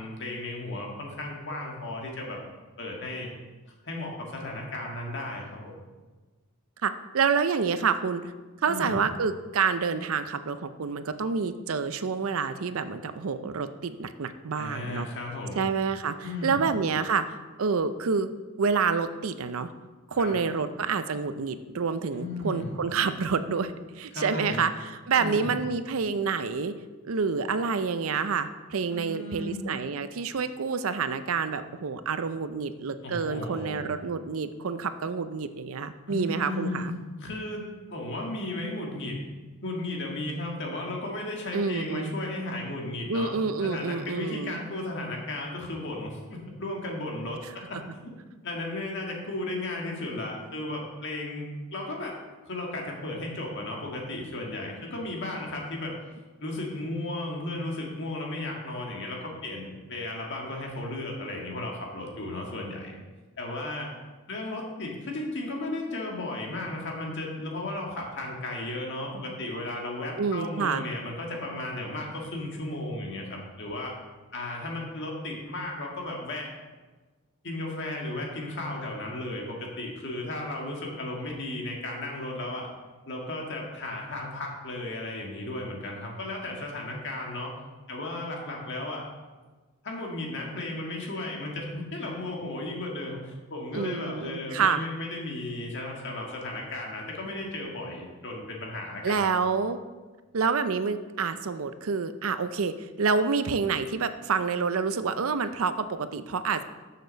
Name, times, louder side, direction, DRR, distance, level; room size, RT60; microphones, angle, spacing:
voice 1, 0.0-2.4 2.8-3.3 3.8-5.8 8.6-9.0 14.5-15.6 16.2-16.6 20.2-20.3 22.1-22.8 24.1-24.6 25.1-25.5 28.9-29.6 33.0-33.9 36.1-36.9 37.2-39.2 39.6-48.1 48.4-52.1 52.4-55.9 56.4-63.0 63.4-63.9 64.3-73.9 74.3-76.5 77.4-82.7 83.1-87.5 87.9-89.1 89.8-99.3, left 2 dB, 55° left, -1 dB, 1.7 m, -35 dB
voice 2, 6.8-8.2 8.6-15.1 15.6-16.2 16.4-18.3 18.6-19.7 20.1-26.7 27.0-36.9 41.5-42.1 43.1-44.6 70.2-70.8 93.7-94.8 99.0-99.8 100.3-106.6, right 5 dB, 80° right, 11 dB, 0.6 m, -28 dB
6.9 x 6.6 x 6.4 m, 1.3 s
head